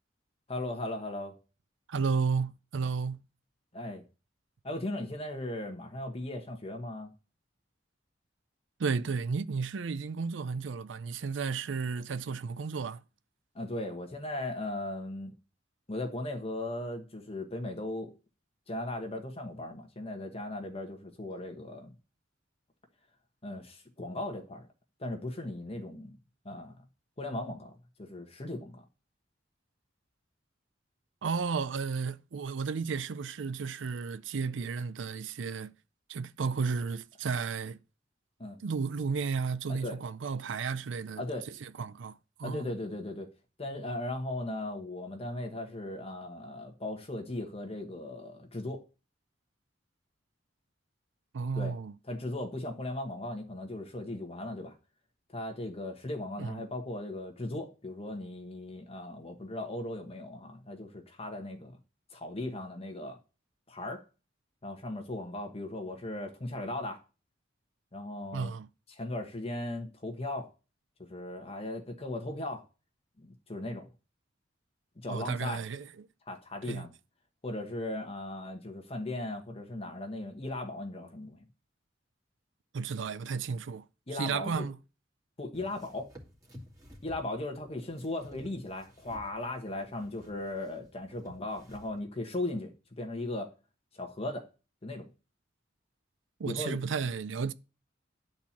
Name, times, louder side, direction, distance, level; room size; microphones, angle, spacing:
voice 1, 0.5-1.3 3.7-4.0 4.6-7.1 13.5-15.3 15.9-18.1 18.7-21.9 23.4-24.7 25.0-26.2 26.4-26.8 27.2-27.7 28.0-28.8 38.4-38.6 39.7-40.0 41.2-41.5 42.4-43.3 43.6-48.8 51.6-51.7 52.1-54.7 55.3-61.8 62.1-63.2 63.7-64.0 64.6-67.0 67.9-68.5 69.0-70.5 71.1-72.6 73.2-73.9 75.0-75.6 76.3-76.9 77.4-81.4 84.1-84.7 85.4-86.1 87.0-93.5 93.9-94.4 94.8-95.1 96.4-96.8, left 1 dB, 35° left, 1.2 m, -37 dB
voice 2, 1.9-3.2 8.8-13.0 31.2-35.7 36.1-37.8 38.6-41.2 41.6-42.7 51.3-52.0 56.4-56.6 68.3-68.7 75.1-76.1 76.6-76.9 82.7-83.8 84.1-84.8 96.4-97.5, right 5 dB, 80° right, 0.5 m, -33 dB
sound 1, 85.5-92.0, equal, 20° right, 2.2 m, -53 dB
10.5 x 4.3 x 7.2 m
head